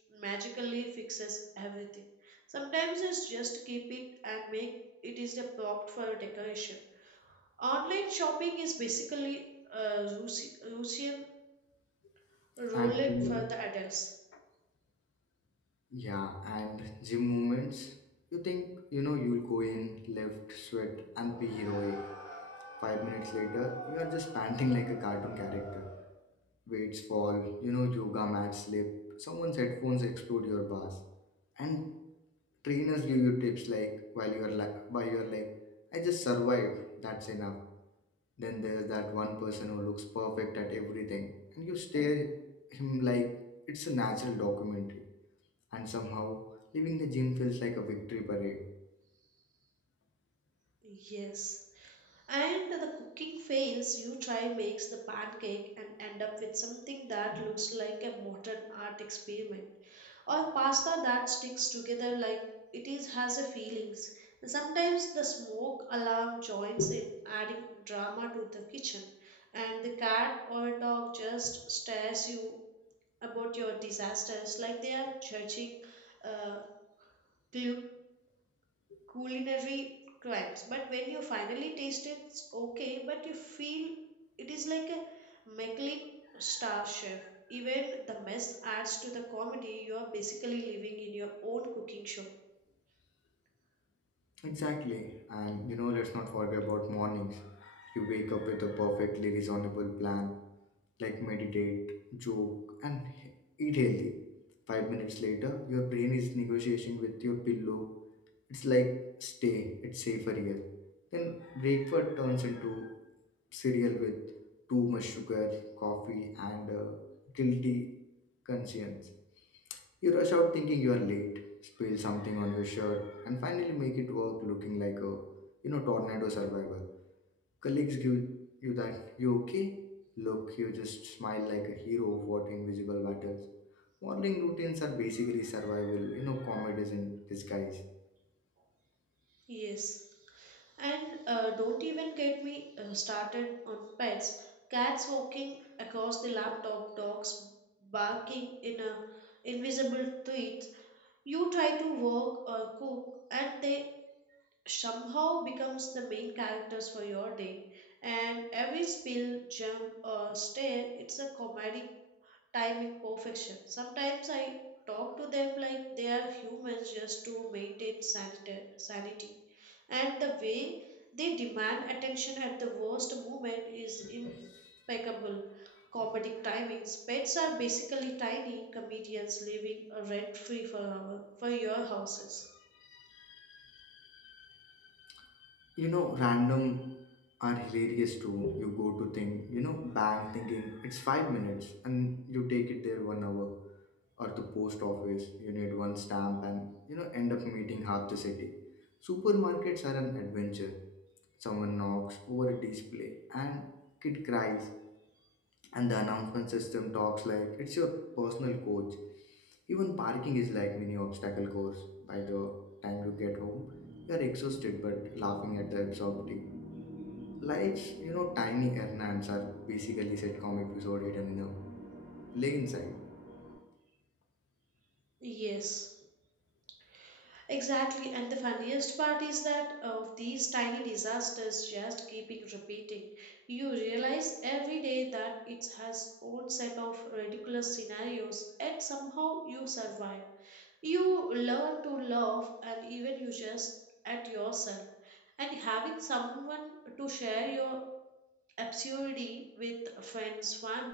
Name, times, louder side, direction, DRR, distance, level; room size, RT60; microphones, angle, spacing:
voice 1, 0.1-4.7 5.0-7.2 7.6-9.4 9.7-11.2 12.6-14.1 50.8-52.0 52.3-62.4 62.7-72.5 73.2-76.6 77.5-77.8 79.1-79.9 80.2-83.9 84.4-86.1 86.3-87.2 87.5-92.3 139.5-140.0 140.3-147.5 147.8-150.9 151.3-153.0 153.3-153.8 154.7-161.8 162.3-164.5 164.9-170.7 171.1-174.3 174.9-182.5 225.2-225.9 226.9-243.7 244.0-247.8 248.6-250.9, right 3 dB, 45° right, 3 dB, 0.4 m, -36 dB
voice 2, 12.7-13.4 15.9-17.9 18.3-22.0 22.8-25.9 26.7-28.9 29.2-31.0 31.6-31.9 32.6-35.5 35.9-37.6 38.4-42.3 42.7-43.3 43.7-44.9 45.7-46.4 46.7-48.6 57.3-57.4 66.8-66.9 94.4-100.3 101.0-101.8 102.1-102.5 102.8-103.1 103.6-104.2 104.7-107.9 108.5-108.9 109.2-110.6 111.1-112.9 113.5-114.2 114.7-117.0 117.3-117.9 118.5-119.0 120.0-121.4 121.8-125.2 125.6-126.8 127.6-128.3 128.6-129.7 130.2-133.4 134.0-137.8 174.0-174.5 182.9-184.6 185.1-185.5 185.8-186.9 187.4-193.5 194.2-198.5 199.0-200.8 201.4-203.7 204.0-204.7 205.7-208.9 209.7-212.5 212.8-213.7 214.1-216.4 217.4-221.5 222.3-222.9, left 3 dB, 80° left, 6 dB, 0.4 m, -34 dB
sound 1, 21.3-26.1, right 1 dB, 15° left, 0.5 m, -45 dB
Mysterious Ambience Drone, 212.9-223.5, equal, 80° right, 1.2 m, -48 dB
3.5 x 2.7 x 2.5 m, 0.98 s
head